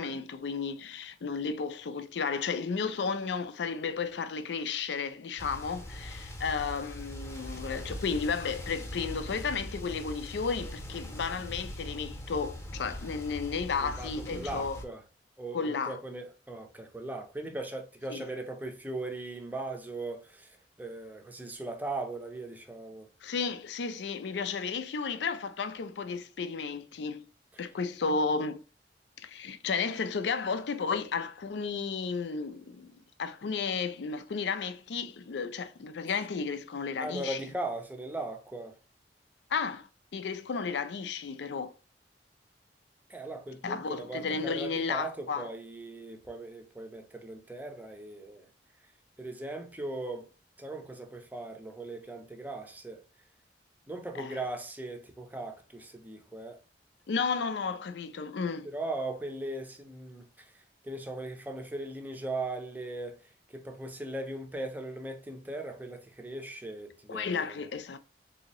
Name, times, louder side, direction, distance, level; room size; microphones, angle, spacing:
voice 1, 0.0-14.8 15.5-16.0 18.1-18.2 23.2-27.3 27.6-28.6 29.2-32.9 33.2-37.5 39.5-39.9 40.1-41.7 43.6-45.5 54.2-54.4 57.1-58.7 67.1-68.0, left 5 dB, 70° left, 0.4 m, -33 dB
sound 1, 5.4-14.8, equal, 20° left, 0.8 m, -41 dB
voice 2, 13.8-15.0 15.4-23.1 27.5-27.6 37.0-38.7 43.1-48.5 49.2-50.3 50.6-53.0 53.9-56.6 58.6-60.2 60.8-63.2 63.5-67.7, right 2 dB, 10° right, 0.6 m, -39 dB
3.7 x 2.7 x 2.9 m
head